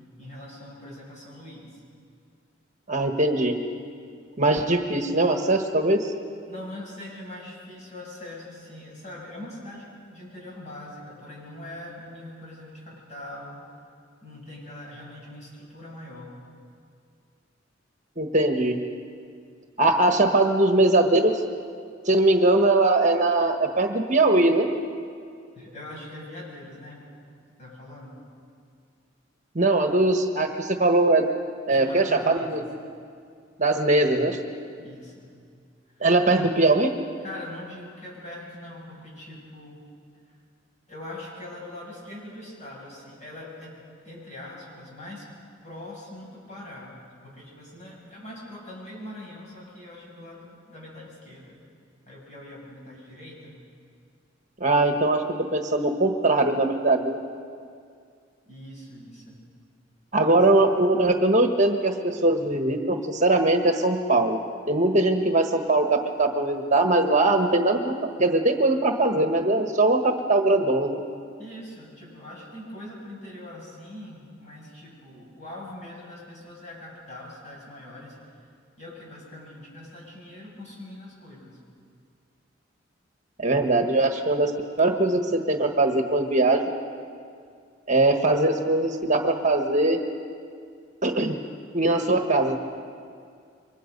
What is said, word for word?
em relação, por exemplo, a São Luís. Ah, entendi. Mais difícil, né? O acesso, talvez? Não, não é que seja mais difícil o acesso, assim, sabe? É uma cidade de interior básica, porém não é no nível, por exemplo, de capital, não tem aquela, realmente uma estrutura maior. Entendi. A, a Chapada dos Mesadeiros, se eu não me engano, ela é, na, é perto do Piauí, né? Eu acho que é Veadeiros, né? Que tá falando? Não, a dos. A que você falou é, é, o que é a Chapada das Chapada do- Mesas. das Mesas, né? Isso. Ela é perto do Piauí? Cara, eu não digo que é perto, não, porque, tipo, eu acho que ela é do lado esquerdo do estado, assim. Ela é, entre aspas, mais próximo do Pará. Porque, tipo assim, né? É mais pró- é no meio do Maranhão, só que eu acho que do lado da metade esquerda. Aí o Piauí é a metade direita. Ah, então acho que eu tô pensando no contrário, na verdade. Isso, isso. Agora, uma- uma- eu não entendo que as pessoas visitam, sinceramente, é São Paulo. Tem muita gente que vai a São Paulo, capital, para visitar, mas lá não tem nada. pra- Quer dizer, tem coisa para fazer, mas é só uma capital grandona. Isso, tipo, eu acho que tem coisa pro interior assim, mas, tipo, o alvo mesmo das pessoas é a capital, cidades maiores. E é o que basicamente? Gastar dinheiro consumindo as coisas. É verdade, eu acho que uma das piores coisas que você tem para fazer quando viaja é fazer as coisas que dá para fazer na sua casa.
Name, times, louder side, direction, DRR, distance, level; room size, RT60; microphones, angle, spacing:
voice 1, 0.2-1.8 6.5-13.6 14.2-16.4 25.5-27.0 27.6-28.2 31.7-32.7 34.8-35.3 36.0-36.1 36.4-36.5 37.2-39.8 40.9-43.8 44.0-45.3 45.6-51.6 52.1-53.6 58.5-59.4 60.2-60.4 71.4-78.2 78.8-81.6, left 1 dB, 40° left, -3 dB, 7.8 m, -42 dB
voice 2, 2.9-3.6 4.4-6.0 18.2-18.8 19.8-21.4 22.1-24.7 29.5-31.3 31.7-32.6 33.6-34.4 36.0-36.9 54.6-55.2 55.5-57.2 60.1-64.4 64.7-67.9 68.2-71.0 83.4-84.5 84.8-86.6 87.9-90.0 91.0-91.4 91.7-92.6, right 2 dB, 40° right, 5 dB, 1.3 m, -21 dB
28.5 x 23.5 x 5.4 m, 2.2 s
head